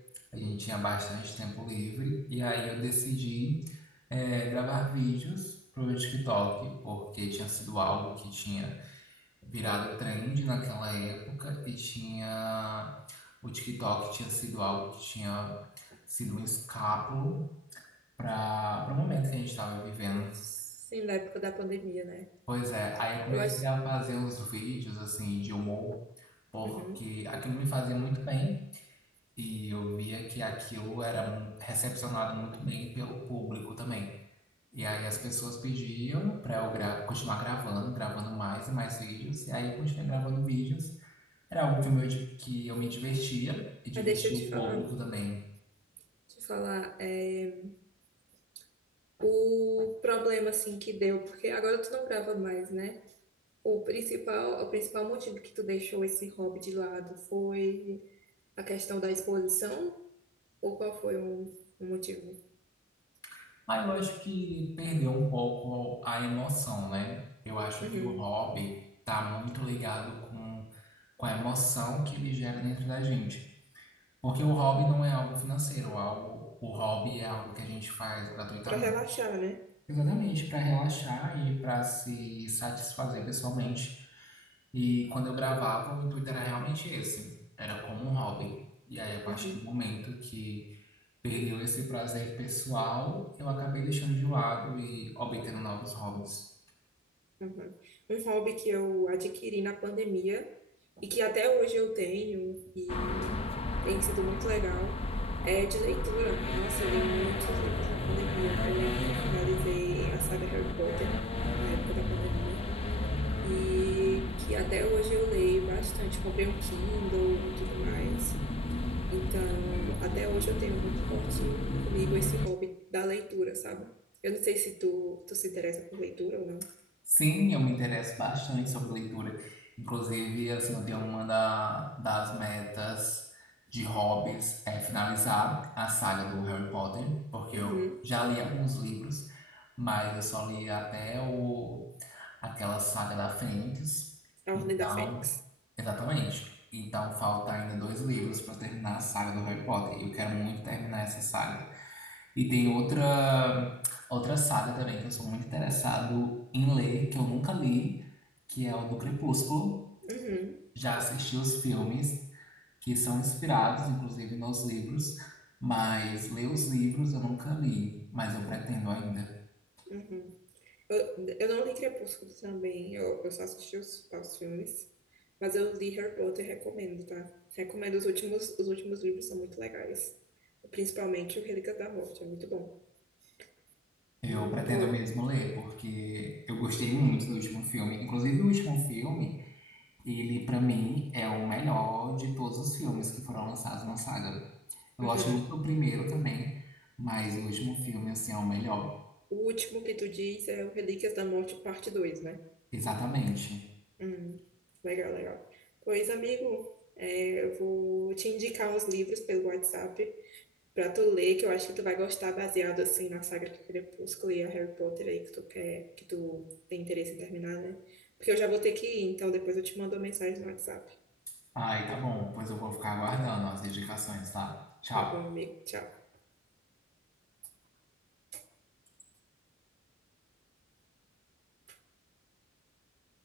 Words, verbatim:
A gente tinha bastante tempo livre e aí eu decidi é, gravar vídeos pro meu TikTok, porque tinha sido algo que tinha virado trend naquela época e tinha o TikTok tinha sido algo que tinha sido um escape para o momento que a gente estava vivendo. Sim, na época da pandemia, né? Pois é, aí eu comecei a fazer uns vídeos assim de humor, porque uhum. aquilo me fazia muito bem e eu via que aquilo era recepcionado muito bem pelo público também. E aí as pessoas pediam para eu gra continuar gravando, gravando mais e mais vídeos, e aí eu continuei gravando vídeos. Era algo que eu me, que eu me divertia e divertia o público também. Deixa eu falar, é... o problema assim que deu, porque agora tu não grava mais, né? O principal, o principal motivo que tu deixou esse hobby de lado foi a questão da exposição? Ou qual foi o, o motivo? Ah, eu acho que perdeu um pouco a emoção, né? Eu acho uhum. que o hobby tá muito ligado com, com a emoção que ele gera dentro da gente. Porque o hobby não é algo financeiro, algo, o hobby é algo que a gente faz gratuitamente. Pra relaxar, né? Exatamente, para relaxar e para se satisfazer pessoalmente. E quando eu gravava, o intuito era realmente esse, era como um hobby. E aí, a partir do momento que perdeu esse prazer pessoal, eu acabei deixando de lado e obtendo novos hobbies. Uhum. Um hobby que eu adquiri na pandemia e que até hoje eu tenho e tem sido muito legal é de leitura. Nossa, eu li muitos livros na pandemia. Eu finalizei a saga Harry Potter na época da pandemia e que até hoje eu leio bastante. Comprei um Kindle e tudo mais. Então, até hoje eu tenho muito forte comigo esse hobby da leitura, sabe? Eu não sei se tu, tu se interessa por leitura ou não. Sim, eu me interesso bastante sobre leitura. Inclusive, assim, eu tenho uma da, das metas de hobbies é finalizar a saga do Harry Potter, porque eu uhum. já li alguns livros, mas eu só li até o, aquela saga da Fênix. A Ordem então, da Fênix. Exatamente. Então falta ainda dois livros para terminar a saga do Harry Potter. Eu quero muito terminar essa saga. E tem outra, outra saga também que eu sou muito interessado em ler, que eu nunca li, que é o do Crepúsculo. Uhum. Já assisti os filmes, que são inspirados, inclusive, nos livros, mas ler os livros eu nunca li, mas eu pretendo ainda. Uhum. Eu, eu não li Crepúsculo também, eu, eu só assisti os, os filmes. Mas eu li Harry Potter e recomendo, tá? Recomendo os últimos, os últimos livros, são muito legais. Principalmente o Relíquias da Morte, é muito bom. Eu pretendo mesmo ler, porque eu gostei muito do último filme. Inclusive, o último filme, ele, pra mim, é o melhor de todos os filmes que foram lançados na saga. Eu gosto uhum. muito do primeiro também, mas o último filme, assim, é o melhor. O último que tu diz é o Relíquias da Morte, parte dois, né? Exatamente. Hum. Legal, legal. Pois, amigo, é, eu vou te indicar uns livros pelo WhatsApp pra tu ler, que eu acho que tu vai gostar, baseado assim na saga de Crepúsculo e a Harry Potter aí que tu quer, que tu tem interesse em terminar, né? Porque eu já vou ter que ir, então depois eu te mando uma mensagem no WhatsApp. Ai, tá bom, pois eu vou ficar aguardando as indicações, tá? Tchau. Tá bom, amigo, tchau.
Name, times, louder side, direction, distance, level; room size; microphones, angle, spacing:
voice 1, 0.3-3.8 4.1-9.1 9.4-17.5 17.7-17.8 18.2-20.3 22.5-26.0 26.5-28.7 29.4-34.1 34.7-41.1 41.5-45.4 63.2-68.8 69.1-70.7 71.2-73.5 73.8-73.9 74.2-79.0 79.9-84.4 84.7-88.6 88.9-90.6 91.2-96.4 127.1-133.5 133.7-137.8 138.0-144.0 144.5-145.2 145.8-158.0 158.5-159.9 160.8-165.3 165.6-169.3 184.2-194.4 195.0-196.5 197.0-198.9 202.7-203.7 221.6-224.5 224.8-225.1, equal, 15° left, 7.1 m, -33 dB
voice 2, 20.9-22.3 23.3-23.6 26.6-27.0 44.0-44.9 46.4-47.7 49.2-53.0 53.6-58.0 58.6-59.9 60.6-61.5 61.8-62.4 67.8-68.2 78.7-79.6 89.3-89.6 97.4-100.5 101.0-103.4 103.8-105.0 105.4-111.1 111.6-112.7 113.4-118.3 119.1-123.9 124.2-126.7 137.5-138.0 144.5-145.1 160.0-160.6 169.9-170.3 170.9-174.7 175.4-180.1 180.7-182.7 184.3-184.9 195.0-195.4 199.3-202.4 204.0-204.4 204.8-205.4 205.9-206.7 207.0-210.4 210.8-216.5 216.7-217.8 218.2-220.8 224.9-225.9 228.3-228.4, right 2 dB, 35° right, 1.6 m, -33 dB
sound 1, 102.9-122.5, left 2 dB, 30° left, 0.8 m, -33 dB
29.0 x 14.0 x 9.6 m
head